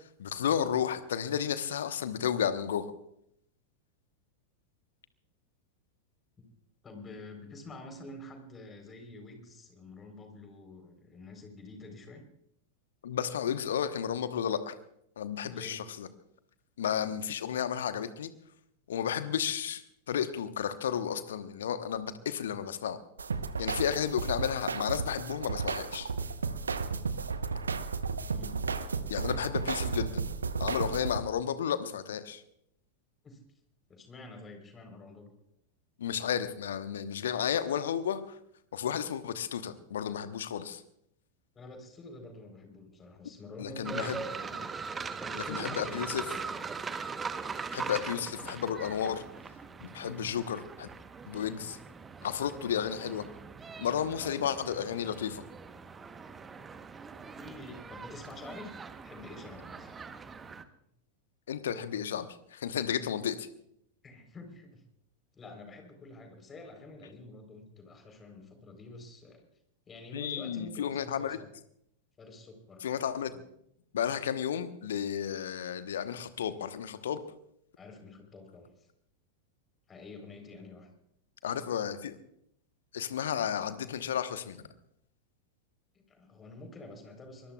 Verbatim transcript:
بطلوع الروح، التنهيده دي نفسها اصلا بتوجع من جوه. طب بتسمع مثلا حد زي ويجز، مروان بابلو، الناس الجديدة دي شوية؟ بسمع ويجز اه، لكن مروان بابلو ده لا، انا ما بحبش ليه؟ الشخص ده. ما فيش اغنيه عملها عجبتني، وما بحبش طريقته وكاركتره اصلا، ان هو انا بتقفل لما بسمعه. يعني في اغاني بيكون عاملها مع ناس بحبهم ما بسمعهاش. مم. يعني انا بحب ابيوسف جدا، عمل اغنيه مع مروان بابلو لا ما سمعتهاش. اشمعنى طيب، اشمعنى مروان بابلو؟ مش عارف، ما ما- مش جاي معايا ولا هو. وفي واحد اسمه باتيستوتا برضه ما بحبوش خالص. انا باتيستوتا ده برضه ما بحبوش بصراحة، بس مروان لكن بحب بابلو لكن بحب ابيوسف، بحب ابيوسف، بحب ابو الانوار، بحب الجوكر، بحب ويجز. عفروتو ليه اغاني حلوه، مروان موسى ليه بعض الاغاني لطيفه. في. طب بتسمع شعبي؟ بتحب ايه شعبي مثلا؟ انت بتحب ايه شعبي؟ انت انت جيت في منطقتي. لا انا بحب كل حاجه، بس هي الاغاني القديمه برضه ممكن تبقى احلى شويه من الفتره دي، بس يعني هو دلوقتي في في ممكن اغنيه مسلسل مثلا اتعملت فارس في سكر. اغنيه اتعملت بقى لها كام يوم ل لامين خطاب، عارف امين خطاب؟ عارف مين خطاب طبعا. ايه اغنيتي يعني واحده؟ عارف آه، في اسمها عديت من شارع حسني. هو انا ممكن ابقى سمعتها، بس انا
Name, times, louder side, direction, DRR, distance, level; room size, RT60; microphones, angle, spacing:
voice 1, 0.2-2.9 13.0-14.7 15.2-16.1 16.8-18.3 18.9-23.0 23.6-26.1 29.1-30.2 30.6-32.4 36.0-38.4 38.7-40.8 43.6-44.2 45.5-46.2 47.7-49.2 49.8-50.9 51.3-51.8 52.2-53.2 53.8-55.4 61.5-63.5 70.1-71.4 72.8-73.3 73.9-77.2 81.4-82.2 82.9-84.6, left 8 dB, 60° left, 11 dB, 1.1 m, -32 dB
voice 2, 6.8-12.2 15.4-15.8 28.2-28.6 33.2-33.4 33.9-35.3 41.5-44.8 45.1-46.5 54.2-54.4 57.3-58.7 59.0-59.9 64.0-64.8 65.3-69.5 69.9-71.5 72.2-72.9 73.3-73.4 77.8-78.9 79.9-80.9 86.1-87.5, left 2 dB, 20° left, 5 dB, 3.9 m, -48 dB
sound 1, 23.2-31.2, right 5 dB, 75° right, 0.9 m, -33 dB
sound 2, 43.8-60.6, right 5 dB, 15° right, 1.0 m, -41 dB
23.5 x 21.0 x 2.4 m, 0.75 s
figure-of-eight pair, 90°, 0 cm